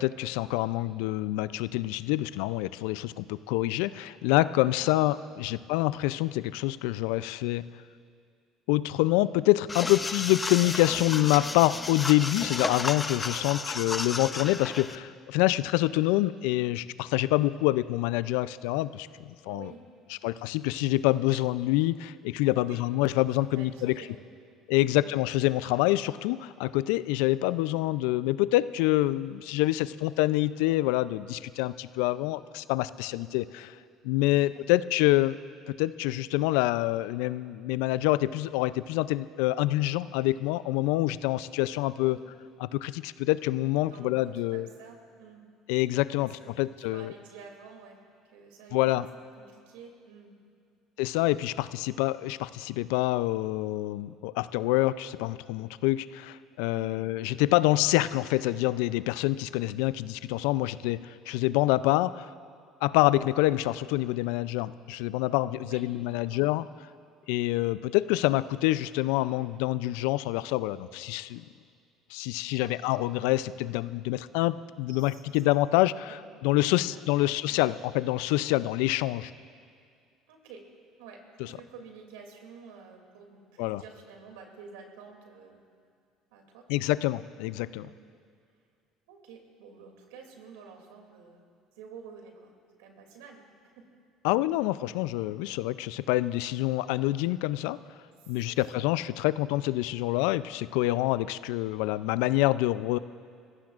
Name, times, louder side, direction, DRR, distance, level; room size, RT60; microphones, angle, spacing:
voice 1, 0.0-7.6 8.7-19.7 20.2-23.9 24.7-33.7 34.0-35.4 35.7-42.2 42.6-44.7 45.7-47.1 48.7-49.1 51.0-62.3 62.8-66.7 67.3-71.4 72.1-79.3 83.6-83.8 86.7-87.9 94.2-97.8 98.3-103.0, left 17 dB, 75° left, 16 dB, 0.4 m, -26 dB
sound 1, 9.7-15.0, left 3 dB, 25° left, 0.8 m, -33 dB
voice 2, 13.3-13.7 19.5-19.9 22.5-22.9 23.2-24.2 24.7-25.1 34.3-34.7 41.9-42.2 43.8-45.4 46.2-48.0 48.2-49.0 49.4-50.3 56.8-57.1 65.6-66.4 72.6-72.8 74.9-75.4 76.1-76.2 76.7-77.6 80.3-80.7 81.0-85.6 86.3-86.8 87.8-87.9 89.1-91.4 91.8-92.5 92.8-93.8 98.3-98.8, right 5 dB, 80° right, 2 dB, 2.7 m, -50 dB
29.5 x 16.0 x 2.5 m, 2.3 s
hypercardioid pair, 70°, 0 cm